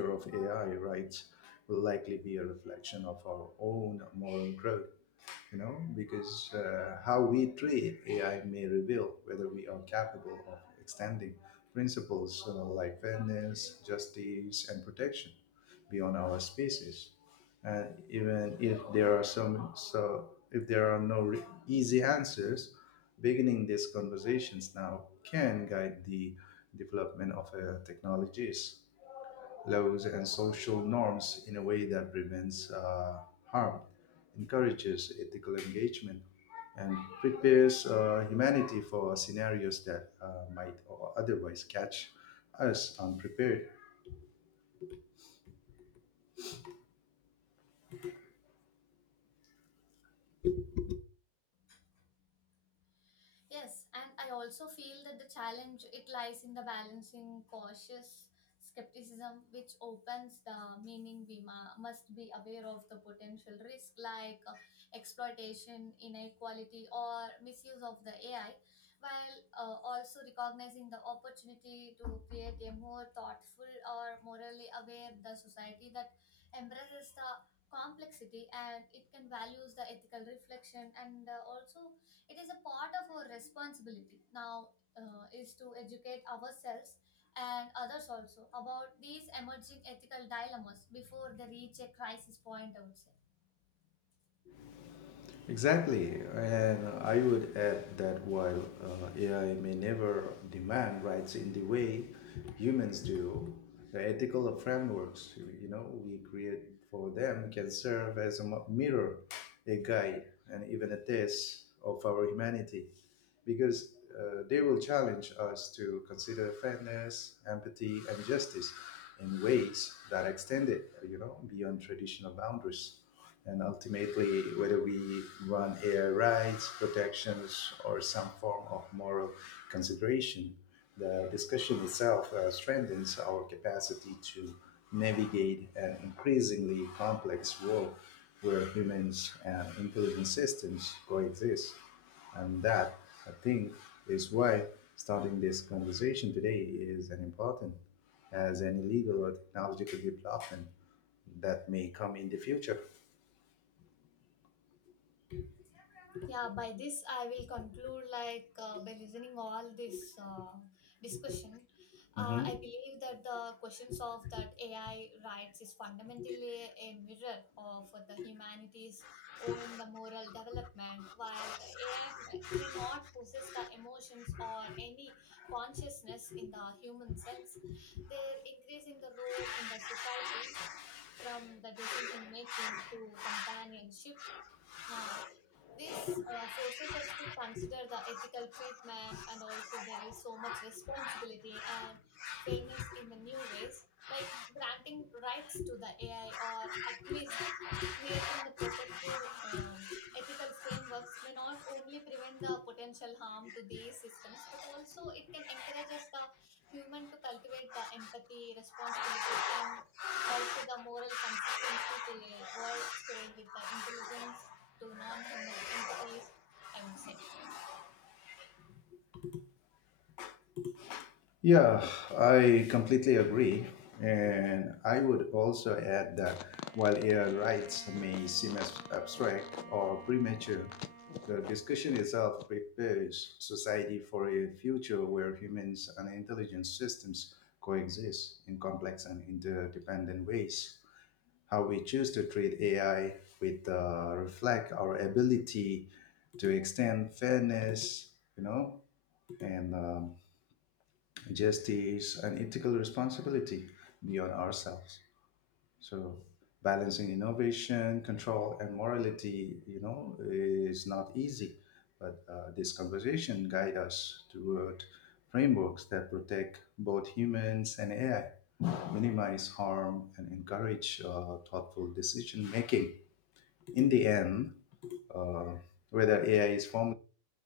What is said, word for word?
of A I rights will likely be a reflection of our own moral growth. You know, because uh, how we treat A I may reveal whether we are capable of extending principles uh, like fairness, justice, and protection beyond our species. And even if there are some, so if there are no re- easy answers, beginning these conversations now can guide the development of uh, technologies, laws, and social norms in a way that prevents uh, harm, encourages ethical engagement, and prepares uh, humanity for scenarios that uh, might or otherwise catch us unprepared. Yes, and I also feel that the challenge it lies in the balancing cautious skepticism, which opens the meaning we ma- must be aware of the potential risk like uh, exploitation, inequality, or misuse of the A I, while uh, also recognizing the opportunity to create a more thoughtful or morally aware the society that embraces the complexity and it can values the ethical reflection and uh, also it is a part of our responsibility now uh, is to educate ourselves and others also about these emerging ethical dilemmas before they reach a crisis point, I would say. Exactly, and I would add that while uh, A I may never demand rights in the way humans do, the ethical frameworks you know we create for them can serve as a mo- mirror, a guide, and even a test of our humanity, because uh, they will challenge us to consider fairness, empathy, and justice in ways that extend it, you know, beyond traditional boundaries. And ultimately, whether we run air rights, protections, or some form of moral consideration, the discussion itself uh, strengthens our capacity to navigate an increasingly complex world where humans and intelligent systems coexist. And that, I think, is why starting this conversation today is an important as any legal or technological development that may come in the future. Yeah, by this I will conclude like uh, by listening all this uh, discussion. uh, I Hmm. believe that the questions of that AI rights is fundamentally a mirror of the humanity's own the moral development. While AI may may not possess the emotions or any consciousness in the human sense, their increasing the role in the society from the decision making to companionship. Now, this uh, forces us to consider the ethical treatment, and also there is so much responsibility and fairness in the new ways, like granting rights to the A I or at least creating the protective um, ethical frameworks may not only prevent the potential harm to these systems, but also it can encourage us the human to cultivate the empathy, responsibility, and also the moral consistency to a world scale with the intelligence to non-human entities, I would say. Yeah, I completely agree. And I would also add that while A I rights may seem as abstract or premature, the discussion itself prepares society for a future where humans and intelligent systems coexist in complex and interdependent ways. How we choose to treat A I with uh, reflect our ability to extend fairness, you know, and um, justice, and ethical responsibility beyond ourselves. So balancing innovation, control, and morality, you know, is not easy. But uh, this conversation guide us toward frameworks that protect both humans and A I, minimize harm, and encourage uh, thoughtful decision making. In the end, uh, whether A I is formed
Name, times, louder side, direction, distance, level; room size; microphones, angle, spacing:
voice 1, 0.0-4.9 5.2-15.3 15.7-17.1 17.6-22.9 23.2-33.9 34.3-36.2 36.5-44.3 44.8-44.9 45.2-45.3 46.4-46.8 47.9-48.2 50.4-51.0 94.5-112.9 113.5-130.5 131.0-147.8 148.3-150.7 151.3-152.9 155.3-155.5 156.1-156.3 161.1-161.4 162.2-162.6 163.9-164.0 166.2-166.4 168.2-168.3 169.0-169.8 170.5-170.6 171.3-172.9 173.5-173.6 174.2-174.5 175.4-175.5 176.3-176.5 177.2-177.4 177.6-178.1 179.3-181.4 181.8-183.6 184.2-185.3 185.6-187.3 187.9-188.3 188.6-188.7 189.1-190.6 191.0-191.2 191.5-191.9 192.2-192.8 193.4-193.7 194.0-194.4 196.3-200.8 201.2-201.3 202.5-202.6 204.2-204.7 205.0-205.1 205.5-206.0 207.7-208.1 208.7-210.6 211.1-214.6 215.0-216.3 216.6-216.8 217.0-218.5 219.1-219.4 220.2-221.1 221.4-230.7 231.3-237.4 237.6-241.0 241.5-246.1 246.3-248.1 248.4-248.8 249.3-250.1 251.2-255.0 255.8-256.2 256.6-261.5 262.0-273.0 273.7-275.6 275.9-276.9, left 10 dB, 70° left, 1.2 m, -35 dB
voice 2, 53.0-77.4 77.7-84.7 84.9-93.0 95.3-95.5 155.7-180.5 181.2-184.1 184.9-185.4 185.8-197.3 198.0-209.8 210.2-216.3 216.5-217.2 218.5-218.7, left 5 dB, 50° left, 1.6 m, -46 dB
dhunhero cartoonstretch rubbingmiccover, 226.2-232.1 232.4-232.5, left 14 dB, 90° left, 1.4 m, -46 dB
Bowed string instrument, 226.5-232.3, right 6 dB, 40° right, 1.8 m, -53 dB
6.7 x 5.3 x 4.6 m
omnidirectional pair, 2.2 m